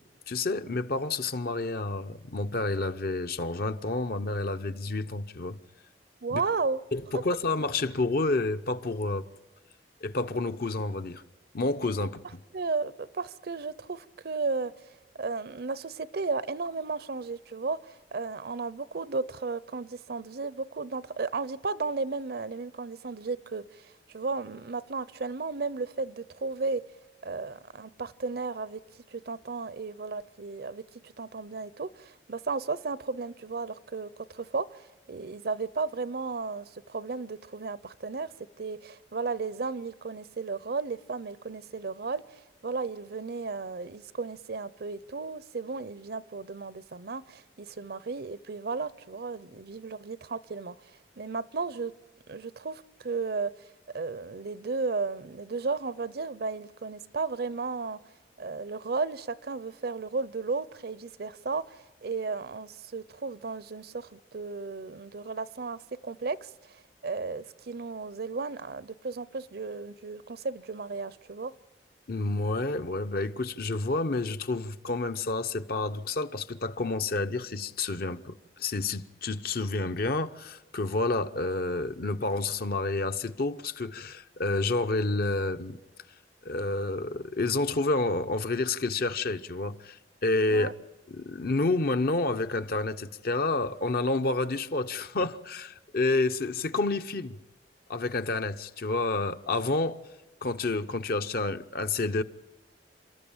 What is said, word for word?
Tu sais, mes parents se sont mariés à... Mon père, il avait genre vingt ans, ma mère, elle avait dix-huit ans, tu vois. Du coup, Waouh! pourquoi ça a marché pour eux et pas pour, euh, et pas pour nos cousins, on va dire. Mon cousin, beaucoup. Euh, parce que je trouve que euh, la société a énormément changé, tu vois. Euh, on a beaucoup d'autres euh, conditions de vie, beaucoup d'entre... euh, on vit pas dans les mêmes, les mêmes conditions de vie que, tu vois, maintenant actuellement, même le fait de trouver euh, un partenaire avec qui tu t'entends et voilà, qui, avec qui tu t'entends bien et tout, bah ça en soi c'est un problème, tu vois, alors que qu'autrefois, ils n'avaient pas vraiment euh, ce problème de trouver un partenaire. C'était, voilà, les hommes, ils connaissaient leur rôle, les femmes, elles connaissaient leur rôle. Voilà, ils venaient, euh, ils se connaissaient un peu et tout. C'est bon, il vient pour demander sa main, il se marie et puis voilà, tu vois, ils vivent leur vie tranquillement. Mais maintenant, je, je trouve que euh, euh, les deux, euh, les deux genres, on va dire, ben, ils connaissent pas vraiment euh, le rôle. Chacun veut faire le rôle de l'autre et vice-versa. Et euh, on se trouve dans une sorte de, de relation assez complexe, euh, ce qui nous éloigne euh, de plus en plus du, du concept du mariage, tu vois. Ouais, ouais, bah écoute, je vois, mais je trouve quand même ça assez paradoxal parce que tu as commencé à dire, si, si tu te souviens, un peu- si, si tu te souviens bien, que voilà, euh, nos parents se sont mariés assez tôt parce que, euh, genre, ils, euh, euh, ils ont trouvé, en, en vrai dire, ce qu'ils cherchaient, tu vois. Et Ouais. nous, maintenant, avec Internet, et cetera, on a l'embarras du choix, tu vois. Et c'est c'est comme les films avec Internet, tu vois. Avant, quand tu, quand tu achetais un, un C D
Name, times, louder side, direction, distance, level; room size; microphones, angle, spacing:
voice 1, 0.3-5.6 6.3-6.4 6.9-9.3 10.0-11.2 11.5-12.2 72.1-85.8 86.4-90.7 91.1-97.4 97.9-100.0 100.4-102.2, left 2 dB, 55° left, 0.8 m, -29 dB
voice 2, 6.2-6.8 12.0-12.1 12.5-14.7 15.2-26.8 27.2-28.8 29.1-38.3 38.6-50.7 51.2-51.9 52.3-53.5 53.9-58.0 58.4-71.5 90.5-90.7, right 4 dB, 60° right, 0.6 m, -34 dB
28.5 x 14.0 x 8.8 m
head